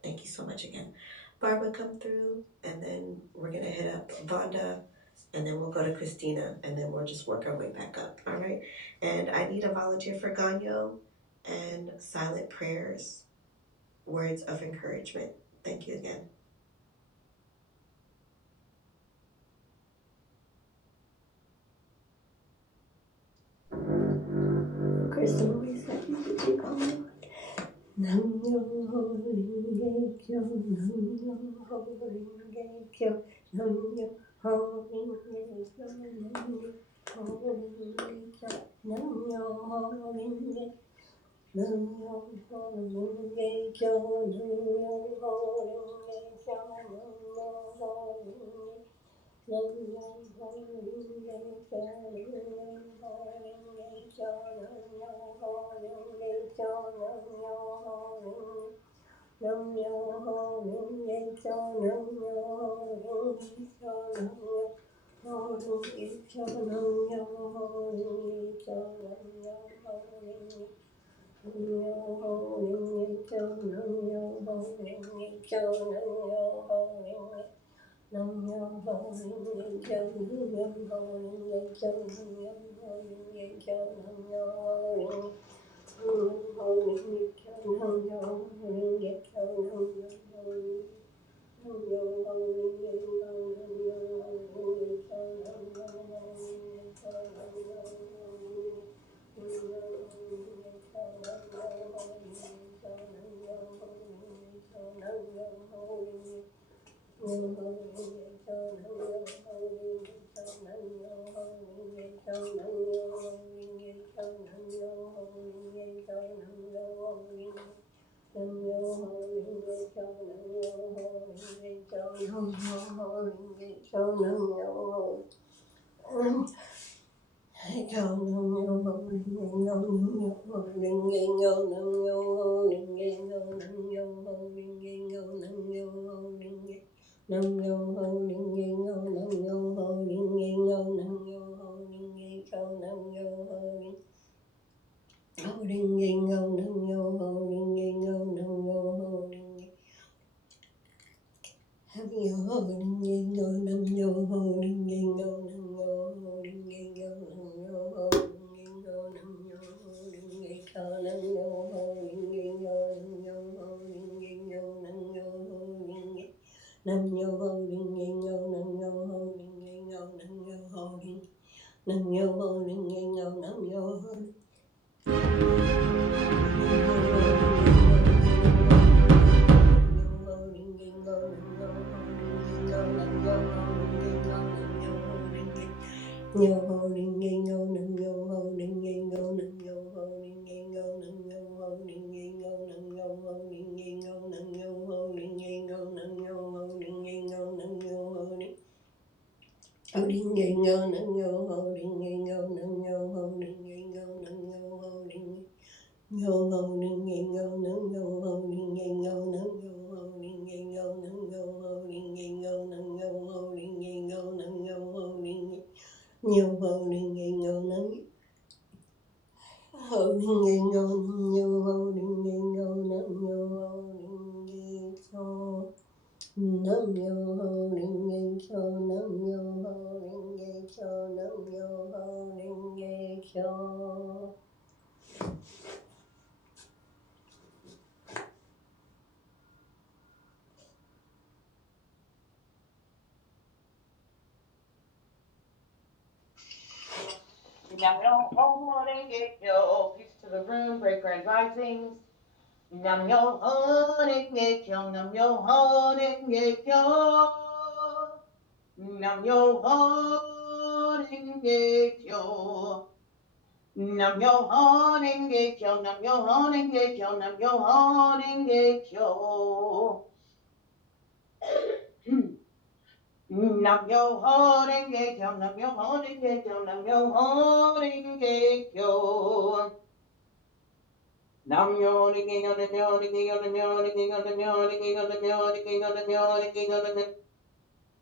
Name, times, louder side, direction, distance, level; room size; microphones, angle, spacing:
voice 1, 0.0-2.4 2.6-4.8 5.3-10.9 11.4-13.2 14.1-15.3 15.6-16.2, right 1 dB, 65° right, 1.9 m, -34 dB
sound 1, 23.7-26.8, right 1 dB, 45° right, 1.0 m, -31 dB
voice 2, 25.0-27.7 27.9-34.1 34.4-36.8 37.1-40.7 41.0-41.1 41.5-48.8 49.5-58.7 59.1-64.7 65.2-70.7 71.1-77.5 77.8-77.9 78.1-91.0 91.6-106.4 107.2-117.8 118.3-125.2 125.5-125.6 126.0-127.0 127.5-136.8 137.3-144.0 145.4-150.0 151.9-174.3 175.4-175.6 176.4-198.5 199.9-205.8 206.1-218.0 219.4-225.7 226.4-234.3 235.0-235.8 237.6-237.7 238.1-238.2 239.4-239.6 240.0-240.2 246.4-247.1 247.8-247.9, equal, 15° left, 1.0 m, -34 dB
sound 2, 175.1-180.3 181.4-186.3, right 4 dB, 85° right, 0.5 m, -22 dB
voice 3, 247.6-251.9 252.7-258.2 258.8-262.8 263.8-270.0 271.4-272.3 273.3-279.7 281.5-287.0, left 3 dB, 35° left, 0.4 m, -25 dB
4.3 x 2.8 x 2.2 m
head